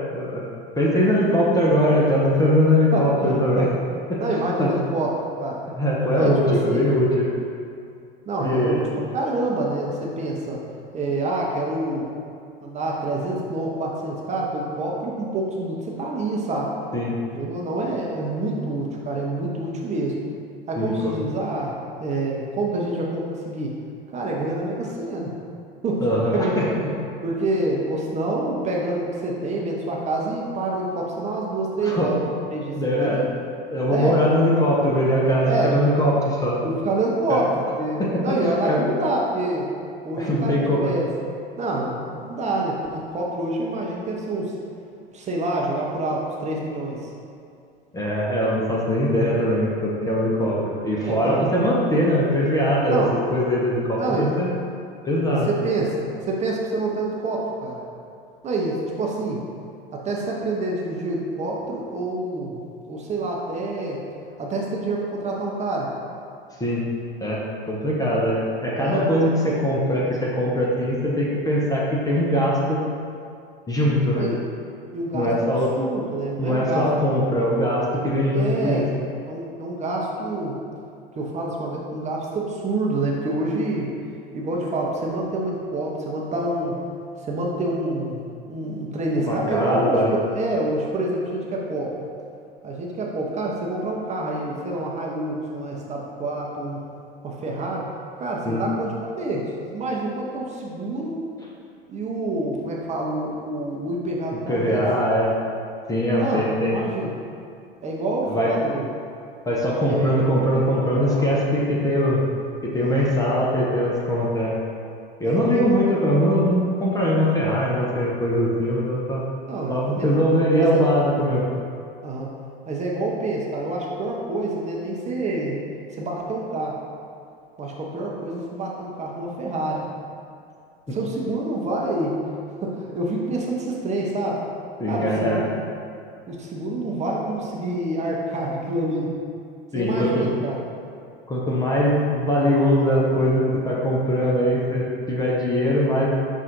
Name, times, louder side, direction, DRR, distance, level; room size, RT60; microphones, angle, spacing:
voice 1, 0.1-0.4 0.8-3.7 4.1-4.2 4.6-4.7 5.8-7.3 8.4-8.8 16.9-17.2 20.8-21.1 26.0-26.7 31.8-32.2 32.7-33.2 33.7-36.6 37.3-37.4 38.0-38.4 38.7-38.8 40.2-40.9 47.9-53.0 53.3-54.5 55.0-55.5 66.6-66.8 67.2-72.8 73.7-74.3 75.1-75.7 76.4-78.9 89.2-90.1 98.4-98.6 104.3-105.3 105.9-106.8 108.3-108.5 109.5-112.2 112.6-114.6 115.2-119.2 119.7-121.5 130.9-131.0 134.8-135.4 139.7-140.3 141.3-146.1, equal, 10° left, -4 dB, 0.6 m, -21 dB
voice 2, 2.9-3.7 4.2-5.1 5.4-5.6 6.1-6.9 8.3-8.8 9.1-10.6 10.9-12.1 12.6-16.7 17.3-20.2 20.7-23.7 24.1-25.3 25.8-26.0 26.3-26.7 27.2-32.2 32.5-33.2 33.9-34.2 35.4-35.7 36.6-37.5 37.8-39.7 40.0-41.1 41.6-44.5 45.1-47.1 51.0-51.4 52.9-53.2 54.0-54.3 55.5-57.8 58.4-59.4 59.9-62.6 62.9-64.0 64.4-65.9 68.8-69.1 74.2-74.4 74.9-77.1 78.3-78.9 79.2-80.6 81.2-83.9 84.3-86.7 87.2-88.2 88.5-90.0 90.3-92.0 92.6-96.8 97.2-97.9 98.2-101.2 101.9-104.8 106.1-107.1 107.8-108.9 109.8-110.1 111.0-111.4 112.8-113.2 115.2-115.8 119.5-120.2 120.6-120.8 122.0-122.3 122.7-125.6 126.0-126.8 127.6-129.9 130.9-132.2 132.6-134.4 134.9-135.4 136.3-139.1 139.7-140.6, right 2 dB, 25° right, -2 dB, 0.7 m, -27 dB
5.6 x 2.4 x 3.9 m, 2.4 s
hypercardioid pair, 90°, 29 cm